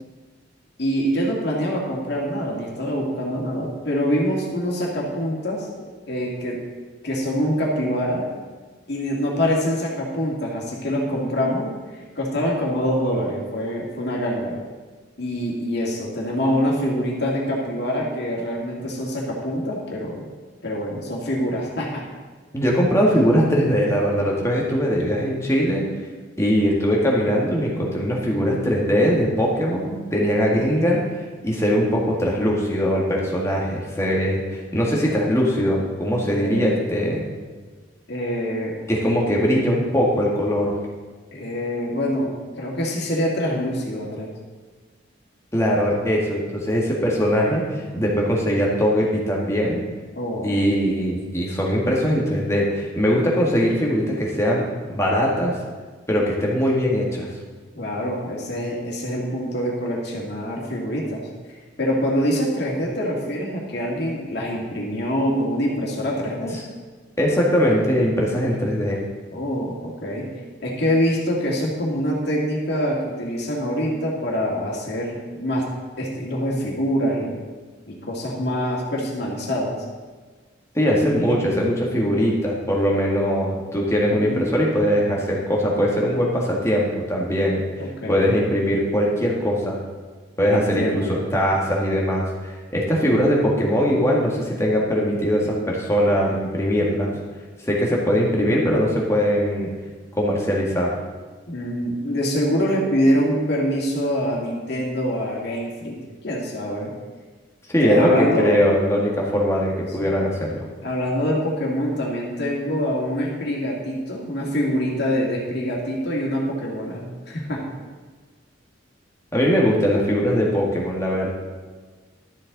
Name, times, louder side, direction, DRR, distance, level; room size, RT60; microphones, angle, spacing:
voice 1, 0.8-6.6 7.0-8.3 8.9-14.5 15.2-20.2 20.6-22.0 35.1-35.3 36.4-36.8 38.1-38.8 39.0-39.1 41.3-44.3 50.2-50.6 57.7-61.3 61.8-66.6 69.3-70.3 70.6-75.7 76.0-77.4 77.9-79.8 84.1-84.5 87.8-88.4 90.4-91.2 101.5-106.0 106.2-106.9 107.8-108.6 110.0-110.2 110.8-117.6, equal, 60° left, -3 dB, 2.3 m, -25 dB
voice 2, 22.5-25.9 26.4-31.0 31.4-37.2 38.9-40.8 45.5-49.8 50.4-54.6 54.9-55.6 56.1-57.3 67.2-69.0 80.8-87.6 88.1-89.8 90.4-97.1 97.6-99.7 100.2-100.9 107.7-110.6 119.3-121.3, equal, 15° left, -3 dB, 1.8 m, -21 dB
12.5 x 7.7 x 4.0 m, 1.4 s
head